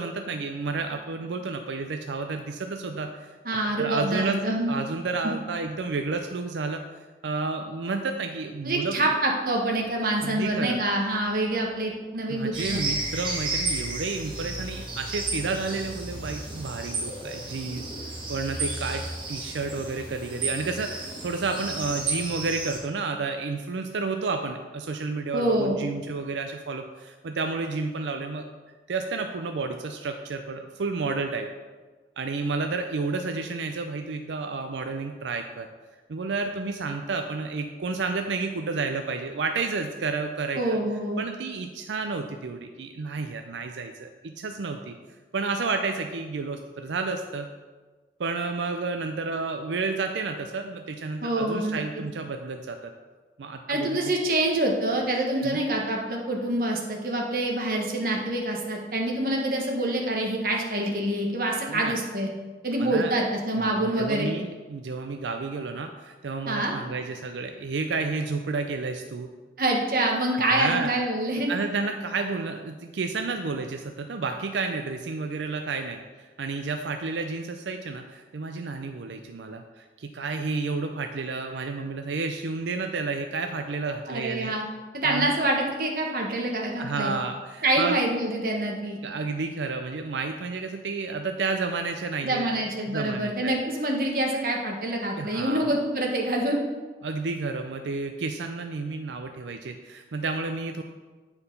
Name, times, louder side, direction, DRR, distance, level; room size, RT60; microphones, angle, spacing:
voice 1, 0.0-9.1 10.2-10.8 12.3-17.9 18.3-19.0 19.3-28.4 28.9-31.5 32.2-35.7 36.1-40.6 41.2-44.9 45.3-47.5 48.2-52.9 53.4-54.0 55.4-55.6 61.7-61.9 62.8-63.1 63.6-69.3 70.3-70.9 71.5-84.5 85.0-85.3 86.8-88.0 89.0-93.6 95.2-95.7 97.0-100.8, right 4 dB, 90° right, 5 dB, 0.5 m, -31 dB
voice 2, 3.4-4.7 5.2-5.3 8.6-12.8 25.3-25.8 40.5-41.2 51.2-51.8 53.7-62.3 62.6-64.3 66.5-66.7 69.6-71.5 84.1-84.6 84.9-87.1 87.6-89.0 92.2-96.6, right 1 dB, 50° right, 0 dB, 1.3 m, -26 dB
sound 1, 12.5-22.8, right 2 dB, 30° right, 1.3 m, -33 dB
8.8 x 4.7 x 5.3 m, 1.3 s
head